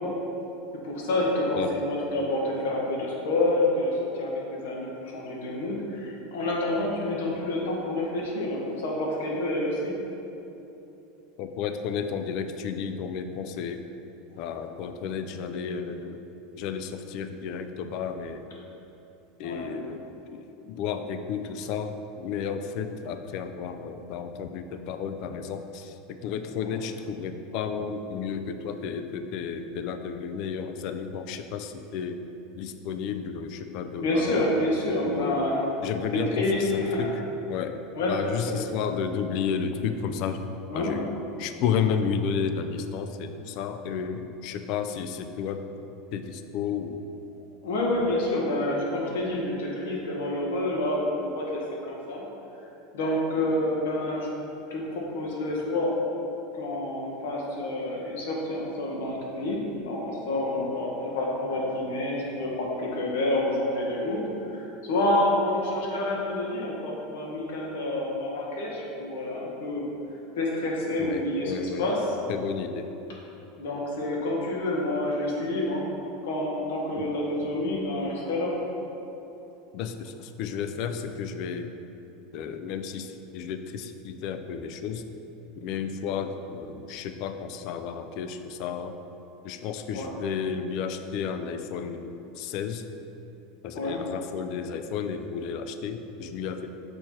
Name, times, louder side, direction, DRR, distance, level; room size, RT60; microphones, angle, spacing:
voice 1, 0.8-4.9 5.1-9.9 19.4-19.6 26.6-26.7 33.9-35.6 36.1-37.1 37.9-38.1 40.7-40.9 47.6-52.2 52.9-54.3 54.7-55.9 56.5-59.6 59.8-69.9 70.4-71.5 71.8-71.9 73.6-75.8 76.2-78.5 89.9-90.1 93.7-94.0, left 1 dB, 85° left, -2 dB, 1.5 m, -28 dB
voice 2, 11.4-13.9 14.4-16.2 16.5-18.5 19.4-20.0 20.3-32.2 32.5-34.6 35.1-35.5 35.8-37.1 37.5-40.4 40.7-41.1 41.4-45.7 46.1-47.0 71.0-71.9 72.3-72.9 76.9-77.1 77.4-77.5 79.7-81.7 82.3-85.0 85.6-89.0 89.4-92.9 93.6-96.7, left 6 dB, 50° left, 8 dB, 0.4 m, -32 dB
6.5 x 4.4 x 4.3 m, 3.0 s
supercardioid pair, 155°, 0 cm